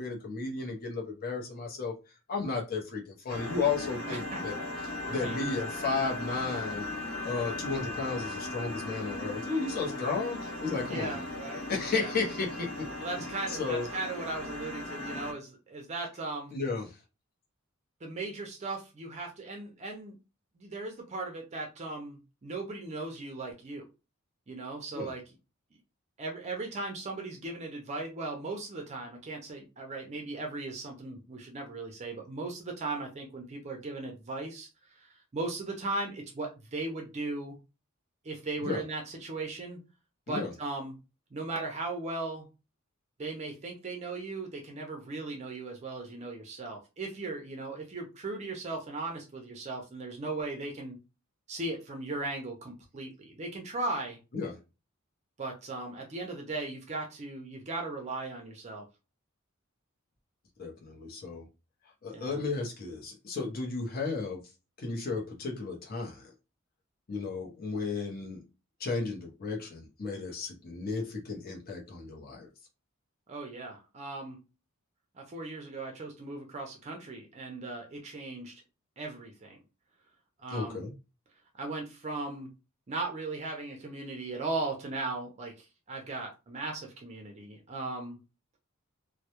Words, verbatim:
being a comedian and getting up embarrassing myself. I'm not that freaking funny. You also think that that me at five nine, uh, two hundred pounds is the strongest man on earth. Dude, he's so strong. It's like, come yeah, on. Right. Well, that's kind of so, that's kind of what I was alluding to. You know, is is that um yeah the major stuff you have to, and and there is the part of it that um nobody knows you like you, you know. So yeah. like every every time somebody's giving it advice, well, most of the time, I can't say right. Maybe every is something we should never really say, but most of the time, I think when people are giving advice, most of the time it's what they would do if they were yeah. in that situation. But yeah. um. no matter how well they may think they know you, they can never really know you as well as you know yourself. If you're, you know, if you're true to yourself and honest with yourself, then there's no way they can see it from your angle completely. They can try, yeah. but um, at the end of the day, you've got to, you've got to rely on yourself. Definitely. So uh, yeah. let me ask you this. So do you have, can you share a particular time, you know, when changing direction made a significant impact on your life? Oh yeah. Um, uh, four years ago, I chose to move across the country, and uh, it changed everything. Um, okay. I went from not really having a community at all to now, like, I've got a massive community. Um,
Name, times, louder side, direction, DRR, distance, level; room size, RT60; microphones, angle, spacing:
voice 1, 0.0-2.0 2.3-4.5 4.8-6.9 7.2-11.3 11.7-12.7 13.5-13.9 16.5-17.0 24.9-25.1 38.6-38.8 40.3-40.5 54.3-54.6 60.6-61.5 62.0-64.4 64.8-66.3 67.1-68.4 68.8-72.5 80.5-80.9, left 4 dB, 45° left, -1 dB, 0.6 m, -33 dB
sound 1, 3.3-15.3, left 2 dB, 80° left, 0.8 m, -38 dB
voice 2, 4.1-4.4 5.0-5.4 10.9-12.1 13.0-16.6 18.0-20.2 20.6-23.9 24.5-25.3 26.2-34.7 35.0-37.6 38.2-39.8 40.3-41.0 41.3-42.5 43.2-51.0 51.5-54.2 55.4-58.8 62.1-62.4 73.3-74.4 75.2-78.6 79.0-79.6 80.4-80.9 81.6-82.5 82.9-88.2, right 2 dB, 30° right, 2 dB, 0.4 m, -37 dB
2.1 x 2.0 x 2.8 m, 0.29 s
head